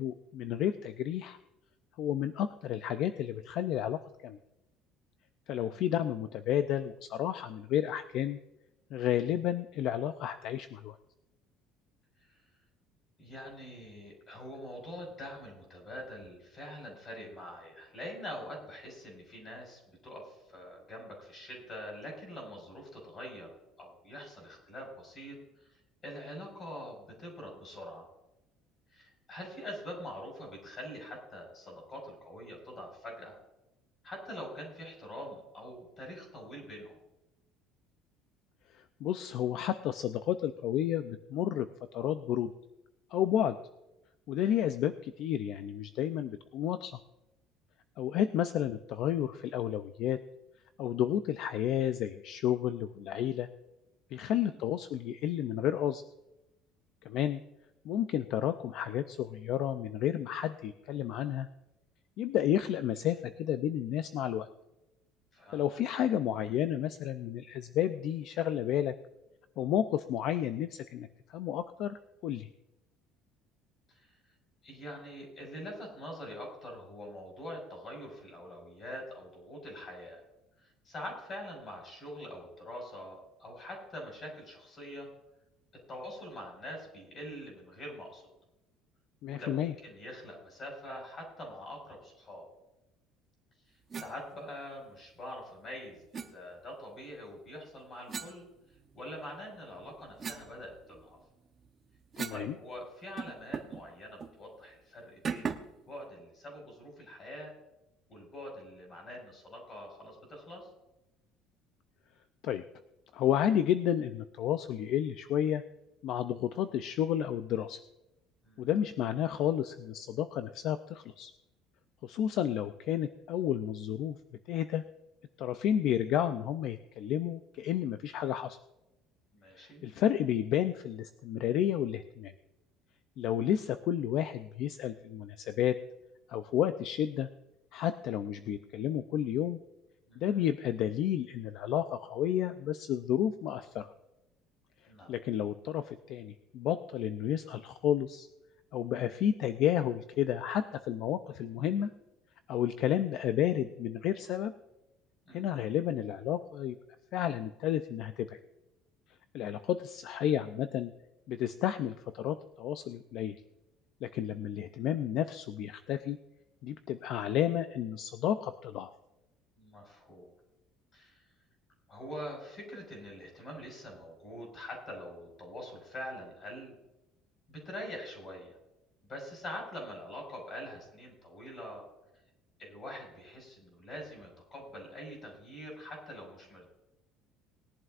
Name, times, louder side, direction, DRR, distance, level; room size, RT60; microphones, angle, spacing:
voice 1, 0.0-1.4 2.0-4.4 5.5-8.4 8.9-11.0 38.7-41.7 41.9-42.5 43.1-43.6 44.3-47.0 48.0-50.2 50.8-53.5 54.1-56.0 57.0-57.4 57.8-61.5 62.2-64.5 65.5-68.9 69.6-72.5 89.2-89.7 102.2-102.5 112.4-112.6 113.1-115.6 116.0-117.8 118.6-121.3 122.0-124.2 124.5-124.8 125.4-128.6 129.8-132.3 133.2-135.8 136.3-137.3 137.7-139.6 140.2-143.9 145.1-148.3 148.7-151.9 152.5-154.5 155.3-156.7 157.1-158.4 159.3-160.9 161.3-163.4 164.0-166.2 166.6-168.9, left 10 dB, 50° left, 10 dB, 0.4 m, -31 dB
voice 2, 13.2-28.1 28.9-33.4 34.0-37.0 44.4-44.5 54.1-54.6 65.3-65.6 73.9-74.2 74.6-80.2 80.6-85.1 85.9-88.3 89.3-92.4 93.7-98.5 98.9-101.2 102.3-107.5 108.1-110.7 118.4-118.7 129.3-129.8 140.1-140.5 144.9-145.1 155.2-155.4 169.6-170.3 170.9-171.2 171.9-176.7 177.5-178.6 179.1-181.9 182.6-186.7, left 1 dB, 25° left, 0 dB, 5.0 m, -45 dB
sound 1, 93.9-94.1 96.1-96.3 98.1-99.1 99.6-102.5 102.8-102.9 103.2-103.8 104.2-104.4 105.2-105.8, right 6 dB, 25° right, 0.8 m, -40 dB
20.5 x 11.0 x 2.5 m, 0.94 s
cardioid pair, 180°, 0 cm